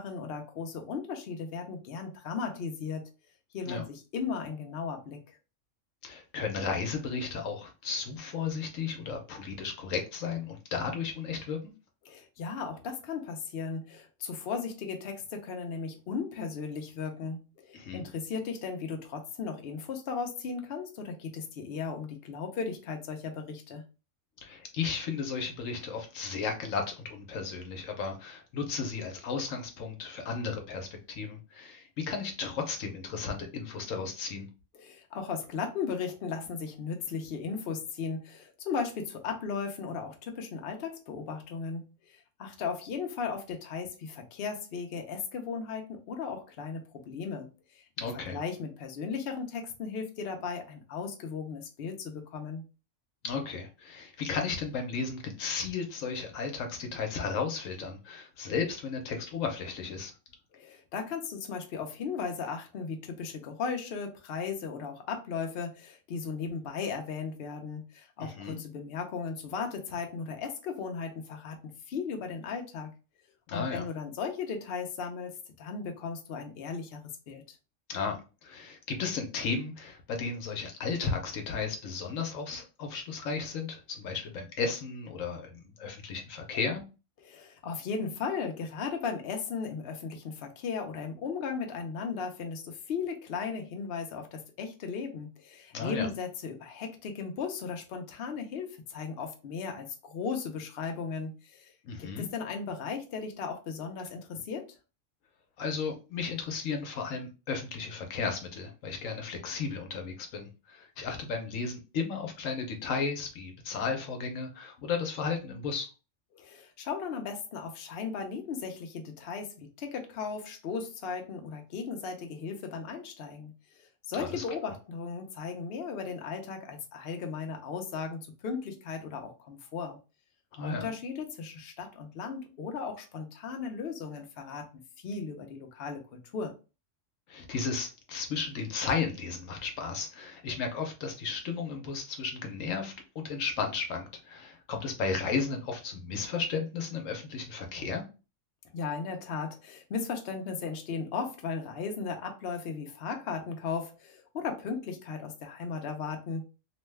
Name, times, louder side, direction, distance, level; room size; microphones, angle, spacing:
voice 1, 0.0-3.0 3.5-5.4 12.0-23.8 34.7-47.8 48.3-52.6 60.5-72.9 73.5-77.0 77.3-77.6 87.2-101.7 102.0-104.7 116.3-130.0 130.6-136.5 148.7-156.4, left 5 dB, 60° left, 0.7 m, -36 dB
voice 2, 6.0-11.6 17.7-18.1 24.4-34.5 48.0-48.4 53.2-60.1 68.2-68.6 73.5-73.9 77.9-86.8 95.7-96.1 101.8-102.3 105.6-115.9 124.2-124.4 130.5-130.9 137.3-148.0, left 5 dB, 80° left, 1.1 m, -34 dB
2.9 x 2.1 x 3.2 m
omnidirectional pair, 1.3 m